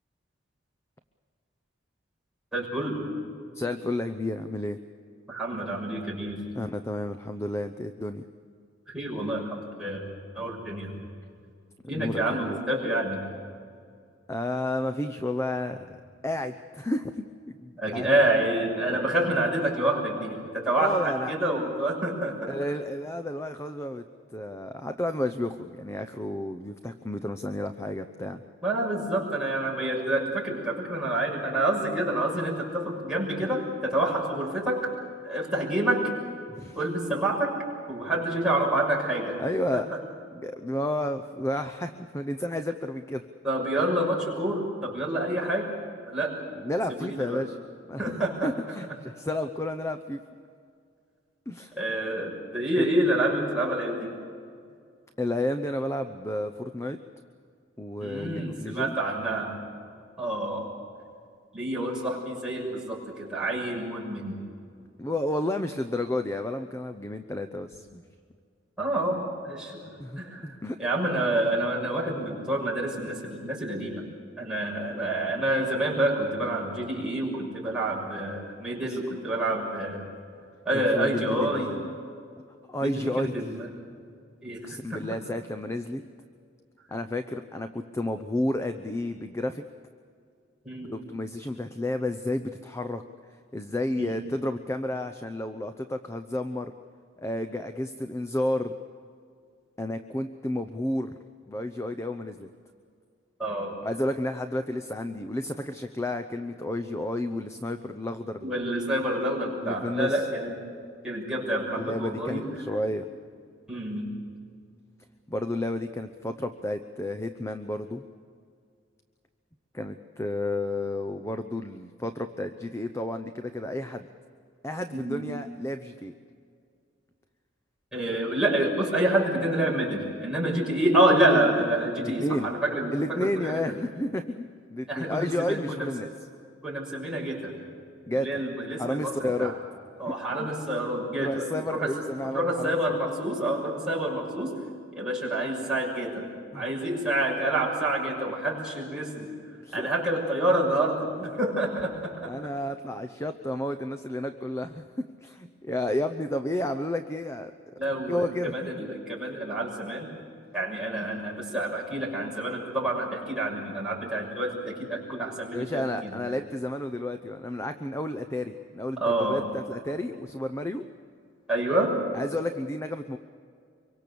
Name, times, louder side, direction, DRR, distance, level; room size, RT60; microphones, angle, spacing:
voice 1, 2.5-3.0 5.3-6.4 8.9-10.0 10.3-11.0 11.9-13.2 17.8-22.5 28.6-34.9 35.2-36.0 36.7-37.5 37.9-39.4 39.7-39.8 43.4-45.7 46.1-46.4 46.9-47.4 48.0-48.5 51.8-54.1 58.0-59.6 60.2-60.7 61.5-64.4 68.8-74.0 74.4-80.0 80.6-81.8 82.8-83.7 84.4-84.6 84.9-85.0 90.6-90.9 94.0-94.2 103.4-103.8 108.4-110.5 111.0-112.5 113.7-114.2 124.9-125.3 127.9-133.6 134.9-135.9 136.6-137.5 138.1-139.6 140.0-141.9 142.2-144.6 144.9-146.3 146.5-149.3 149.7-152.3 157.8-160.1 160.5-166.1 169.0-169.5 171.5-172.0, right 1 dB, 5° right, -5 dB, 6.5 m, -28 dB
voice 2, 3.5-4.8 6.5-8.2 11.9-12.6 14.3-16.0 16.2-18.2 18.9-19.1 20.8-21.3 22.5-24.0 24.3-28.4 36.6-36.8 39.4-39.9 40.4-43.2 46.6-47.6 47.9-50.2 51.5-51.7 52.8-52.9 55.2-57.0 57.8-59.0 65.0-68.0 70.0-70.8 78.8-79.0 80.7-81.9 82.7-83.6 84.6-86.0 86.9-89.6 90.9-93.0 93.5-96.7 97.2-98.7 99.8-101.1 101.5-102.5 103.8-108.6 109.6-110.2 111.7-113.1 115.3-118.0 119.7-124.1 124.6-126.1 132.0-132.5 132.9-136.1 138.1-138.3 138.8-139.5 140.1-140.5 141.2-142.8 146.5-146.6 149.6-149.9 151.2-151.3 152.2-157.5 158.1-158.7 165.5-170.8 172.1-173.2, left 1 dB, 15° left, 8 dB, 0.7 m, -31 dB
25.0 x 24.0 x 7.0 m, 2.2 s
head